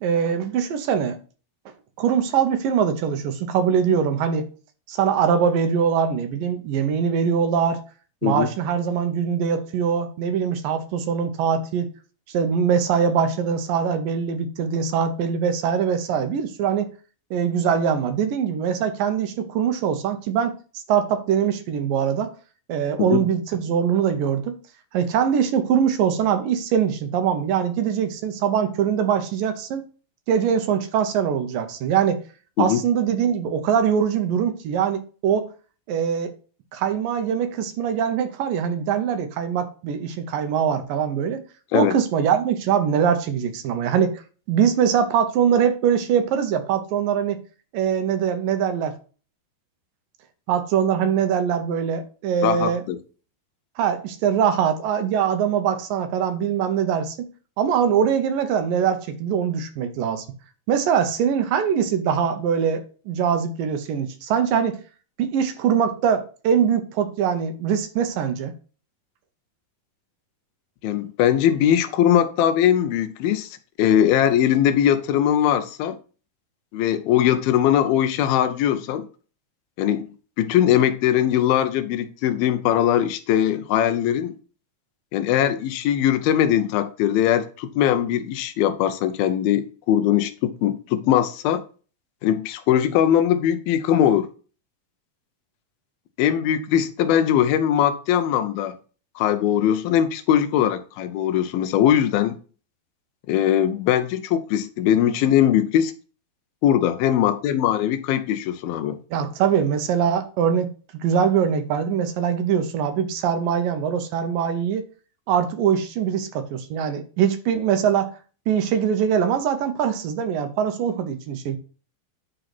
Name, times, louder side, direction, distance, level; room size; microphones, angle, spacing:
voice 1, 0.0-1.2 2.0-4.5 4.9-7.8 8.2-11.9 12.3-16.9 17.3-20.5 20.9-22.3 22.7-24.6 24.9-29.8 30.3-32.2 32.6-35.5 35.9-36.3 36.7-41.4 41.7-44.2 44.5-47.4 47.7-48.9 50.5-52.8 53.8-57.3 57.6-60.3 60.7-64.8 65.2-68.5 109.1-110.7 111.0-114.8 115.3-118.1 118.5-121.6, right 8 dB, 75° right, 2.5 m, -22 dB
voice 2, 52.4-53.0 70.8-76.0 76.7-79.1 79.8-84.4 85.1-91.6 92.2-94.3 96.2-98.8 99.2-102.4 103.3-105.9 106.6-109.0, left 10 dB, 80° left, 2.6 m, -20 dB
10.0 x 3.9 x 5.9 m
omnidirectional pair, 4.3 m